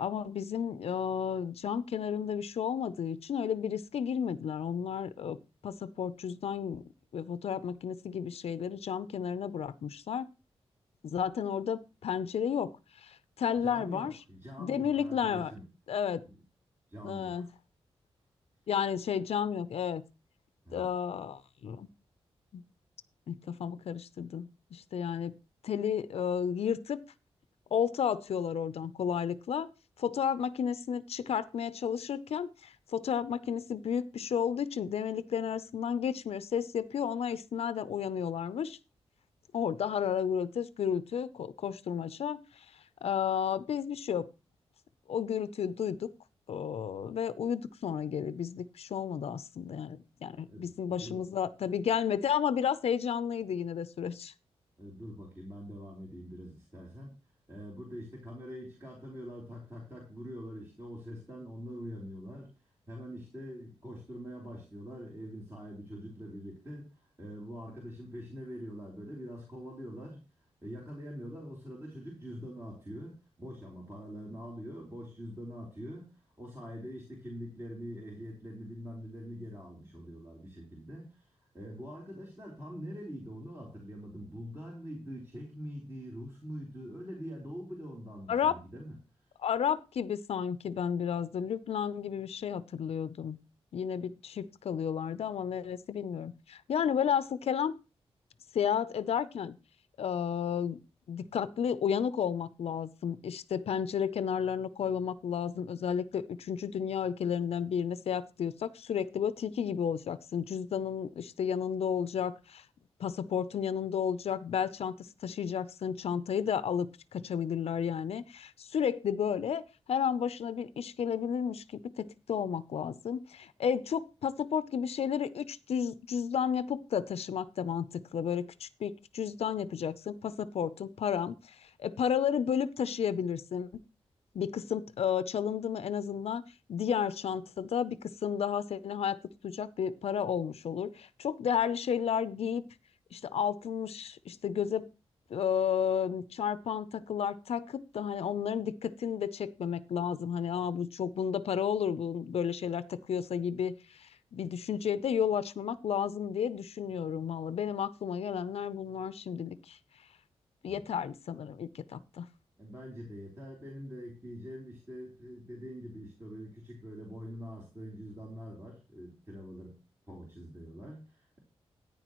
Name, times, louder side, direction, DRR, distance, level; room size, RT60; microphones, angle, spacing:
voice 1, 0.0-5.4 5.6-6.8 7.1-10.3 11.0-12.7 13.0-14.1 14.6-15.5 15.9-16.2 17.0-17.5 18.7-20.0 20.7-21.9 22.5-22.6 23.3-25.3 25.6-27.0 27.7-29.7 30.0-38.8 39.5-42.6 43.0-44.3 45.1-46.1 46.5-54.3 88.3-88.5 89.4-93.4 93.7-97.8 98.5-99.6 100.0-100.8 101.1-112.6 113.0-114.9 115.2-119.6 119.9-133.8 134.3-136.4 136.7-139.2 139.4-142.6 143.1-144.9 145.3-159.8 160.6-162.3, left 8 dB, 75° left, 14 dB, 0.6 m, -32 dB
voice 2, 13.6-15.6 16.9-17.5 20.7-20.9 50.5-51.3 54.8-57.1 57.5-62.5 62.9-70.2 70.6-81.3 81.5-89.0 160.6-160.8 162.6-169.8 170.1-171.4, equal, 25° right, -2 dB, 3.5 m, -44 dB
14.0 x 9.7 x 3.0 m, 0.30 s
wide cardioid pair, 125°, 10 cm